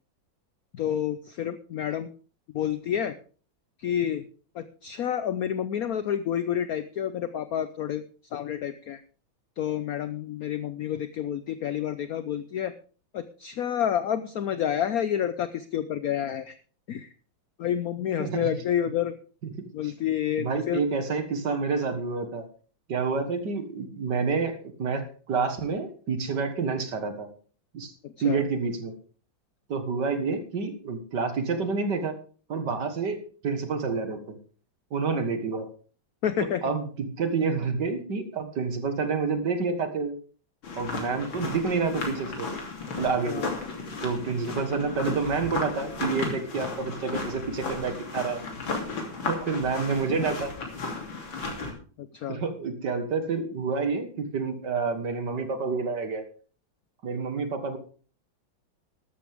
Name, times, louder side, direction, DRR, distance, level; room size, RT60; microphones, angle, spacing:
voice 1, 0.7-2.1 2.5-3.2 3.8-4.2 4.5-8.0 8.3-9.0 9.6-12.7 13.1-16.5 16.9-17.1 17.6-19.1 19.7-20.8 28.0-28.4 35.1-35.2 36.2-36.6 43.3-43.5 52.0-52.4, left 10 dB, 65° left, 12 dB, 1.0 m, -29 dB
voice 2, 18.2-18.5 19.8-19.9 20.4-22.5 22.9-27.3 27.7-27.9 28.2-29.0 29.7-32.2 32.5-34.4 34.9-35.7 36.6-36.8 37.2-40.2 40.8-42.5 43.0-43.5 44.0-48.4 49.3-50.5 52.3-56.2 57.0-57.8, right 4 dB, 60° right, 8 dB, 2.1 m, -28 dB
sound 1, 40.6-51.7, left 3 dB, 85° left, 3.6 m, -34 dB
14.0 x 12.5 x 3.5 m, 0.39 s
omnidirectional pair, 2.1 m